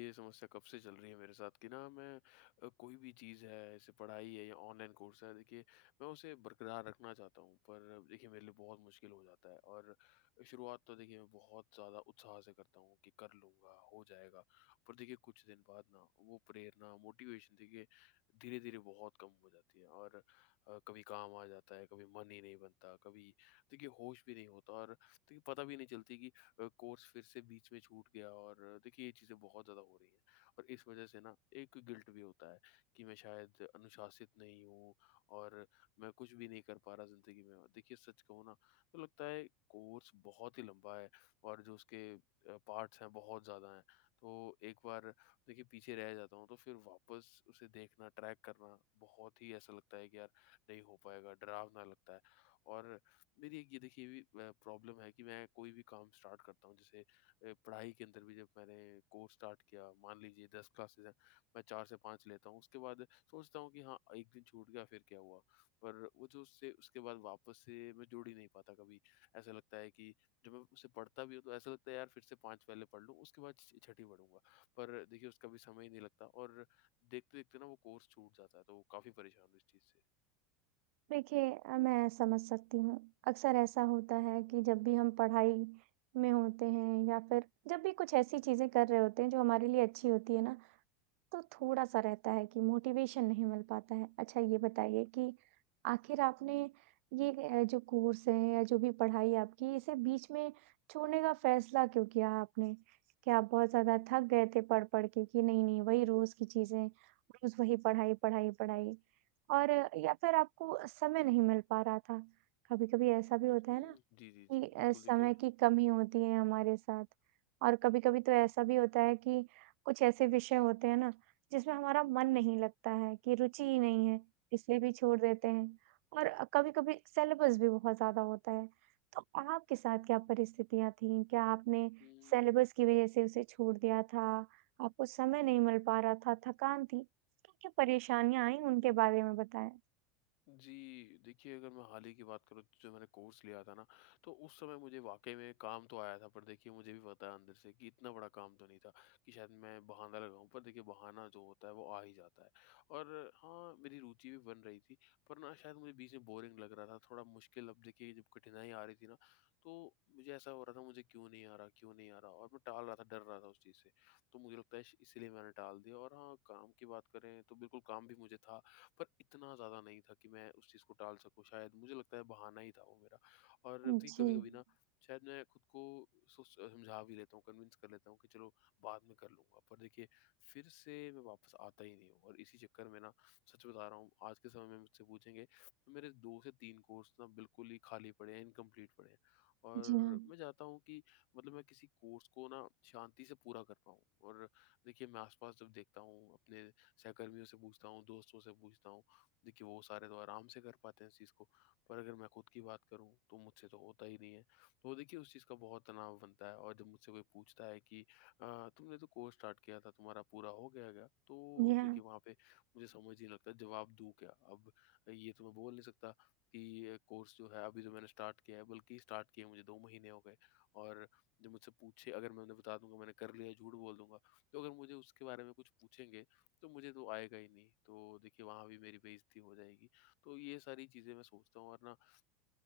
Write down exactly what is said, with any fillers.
ये समस्या कब से चल रही है मेरे साथ कि ना मैं अ, कोई भी चीज़ है, जैसे पढ़ाई है या ऑनलाइन कोर्स है, देखिए मैं उसे बरकरार रखना चाहता हूँ, पर देखिए मेरे लिए बहुत मुश्किल हो जाता है। और शुरुआत तो देखिए मैं बहुत ज़्यादा उत्साह से करता हूँ कि कर लूँगा, हो जाएगा। पर देखिए कुछ दिन बाद ना वो प्रेरणा, मोटिवेशन देखिए धीरे-धीरे बहुत कम हो जाती है। और अ, कभी काम आ जाता है, कभी मन ही नहीं बनता, कभी देखिए होश भी नहीं होता, और देखिए पता भी नहीं चलती कि अ, कोर्स फिर से बीच में छूट गया। और देखिए ये चीज़ें बहुत ज़्यादा हो रही हैं, और इस वजह से ना एक गिल्ट भी होता है कि मैं शायद अनुशासित नहीं हूँ, और मैं कुछ भी नहीं कर पा रहा ज़िंदगी में। और देखिए सच कहूँ ना तो लगता है कोर्स बहुत ही लंबा है, और जो उसके अ, पार्ट्स हैं बहुत ज़्यादा हैं। तो एक बार देखिए पीछे रह जाता हूँ, तो फिर वापस उसे देखना, ट्रैक करना बहुत ही ऐसा लगता है कि यार नहीं हो पाएगा, डरावना लगता है। और मेरी एक ये देखिए भी अ, प्रॉब्लम है कि मैं कोई भी काम स्टार्ट करता हूँ, जैसे अ, पढ़ाई के अंदर भी जब मैंने कोर्स स्टार्ट किया, मान लीजिए दस क्लासेस हैं, मैं चार से पाँच लेता हूँ। उसके बाद सोचता हूँ कि हाँ, एक दिन छूट गया फिर क्या हुआ? पर वो जो उससे उसके बाद वापस से मैं जुड़ ही नहीं पाता कभी। ऐसा लगता है कि जब मैं उसे पढ़ता भी हूँ तो ऐसा लगता है यार फिर से पाँच पहले पढ़ लूँ, उसके बाद छ छठी पढ़ूँगा। पर देखिए उसका भी समय ही नहीं लगता, और देखते-देखते ना वो कोर्स छूट जाता है, तो काफ़ी परेशान हूँ इस चीज़ से। देखिए अ, मैं समझ सकती हूँ। अक्सर ऐसा होता है कि जब भी हम पढ़ाई में होते हैं या फिर जब भी कुछ ऐसी चीज़ें कर रहे होते हैं जो हमारे लिए अच्छी होती है ना, तो थोड़ा-सा रहता है कि मोटिवेशन नहीं मिल पाता है। अच्छा ये बताइए कि आखिर आपने ये अ, जो कोर्स है या जो भी पढ़ाई आपकी, इसे बीच में छोड़ने का फ़ैसला क्यों किया आपने? क्या आप बहुत ज़्यादा थक गए थे पढ़-पढ़ के कि नहीं-नहीं वही रोज़ की चीज़ें, रोज़ वही पढ़ाई, पढ़ाई, पढ़ाई और या फिर आपको समय नहीं मिल पा रहा था? कभी-कभी ऐसा भी होता है ना हुँ, जी, जी, जी। कि अ, बिल्कुल समय देखिए। की कमी होती है हमारे साथ और कभी-कभी तो ऐसा भी होता है कि कुछ ऐसे विषय होते हैं ना, जिसमें हमारा मन नहीं लगता है कि रुचि ही नहीं है, इसलिए भी छोड़ देते हैं और अ, कभी-कभी सिलेबस भी बहुत ज़्यादा होता है। तो आपके साथ क्या परिस्थितियाँ थीं? क्या आपने हुँ। सिलेबस की वजह से उसे छोड़ दिया था? आपको समय नहीं मिल पा रहा था, थकान थी? क्या-क्या परेशानियाँ आईं, उनके बारे में बताएँ? जी, देखिए अगर मैं हाल ही की बात करूँ, जो मैंने कोर्स लिया था ना, तो उस समय मुझे वाक़ई में काम तो आया था, पर देखिए मुझे भी पता है अंदर से कि इतना बड़ा काम तो नहीं था कि शायद मैं बहाना लगाऊँ, पर देखिए बहाना जो होता है वो आ ही जाता है। और हाँ, मेरी रुचि भी बन रही थी, पर ना शायद मुझे बीच में बोरिंग लग रहा था, थोड़ा मुश्किल। अब देखिए जब कठिनाई आ रही थी ना, तो मुझे ऐसा हो रहा था मुझे क्यों नहीं आ रहा, क्यों नहीं आ रहा? और मैं टाल रहा था, डर रहा था उस चीज़ से। तो मुझे लगता है श इसीलिए मैंने टाल दिया। और हाँ, काम की बात करें तो बिल्कुल काम भी मुझे था, पर इतना ज़्यादा नहीं था कि मैं उस चीज़ को टाल सकूँ। शायद मुझे लगता है बहाना ही था वो मेरा। और देखिए जी। कभी-कभी ना शायद मैं खुद को सो समझा भी लेता हूँ, कन्विंस कर लेता हूँ कि चलो बाद में कर लूँगा। पर देखिए फिर से मैं वापस आता ही नहीं हूँ, और इसी चक्कर में ना सच बता रहा हूँ, आज के समय में मुझसे पूछेंगे तो मेरे दो से तीन कोर्स ना बिल्कुल ही खाली पड़े हैं, इनकम्प्लीट पड़े हैं। जी हाँ। और मैं चाहता हूँ कि मतलब मैं किसी कोर्स को ना शांति से पूरा कर पाऊँ। और देखिए मैं आस-पास जब देखता हूँ, अपने सहकर्मियों से पूछता हूँ, दोस्तों से पूछता हूँ, देखिए वो सारे तो आराम से कर पाते हैं इस चीज़ को, पर अगर मैं खुद की बात करूँ तो मुझसे तो होता ही नहीं है। तो देखिए उस चीज़ का बहुत तनाव बनता है, और जब मुझसे कोई पूछता है कि अ, तुमने तो कोर्स स्टार्ट किया था, तुम्हारा पूरा हो गया क्या? जी तो हाँ। देखिए वहाँ पे मुझे समझ ही नहीं लगता जवाब दूँ क्या? अब ये तो मैं बोल नहीं सकता कि ये कोर्स जो है अभी तो मैंने स्टार्ट किया है, बल्कि स्टार्ट किए मुझे दो महीने हो गए। और जब मुझसे पूछे, अगर मैं उन्हें बता दूँगा मैंने कर लिया, झूठ बोल दूँगा। तो अगर मुझे उसके बारे में कुछ पूछेंगे तो मुझे तो आएगा ही नहीं। तो देखिए वहाँ भी मेरी बेइज़्ज़ती हो जाएगी। तो ये सारी चीज़ें मैं सोचता हूँ, और ना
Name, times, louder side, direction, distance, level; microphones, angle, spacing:
voice 1, 0.0-70.1 70.4-79.9 113.7-115.3 132.0-132.5 140.5-174.6 175.0-225.5 225.8-232.2, left 25 dB, 65° left, 0.7 m, -52 dB
voice 2, 81.1-85.8 86.1-90.6 91.3-95.4 95.8-96.7 97.1-100.5 100.9-102.8 103.3-106.9 107.4-109.0 109.5-112.3 112.7-114.0 114.5-117.1 117.6-119.5 119.9-121.2 121.5-124.2 124.5-125.8 126.1-128.7 129.1-132.0 132.3-134.5 134.8-137.1 137.6-139.8 173.8-174.4 189.7-190.2 211.6-212.0, right 22 dB, 75° right, 0.4 m, -33 dB
supercardioid pair, 130°, 7 cm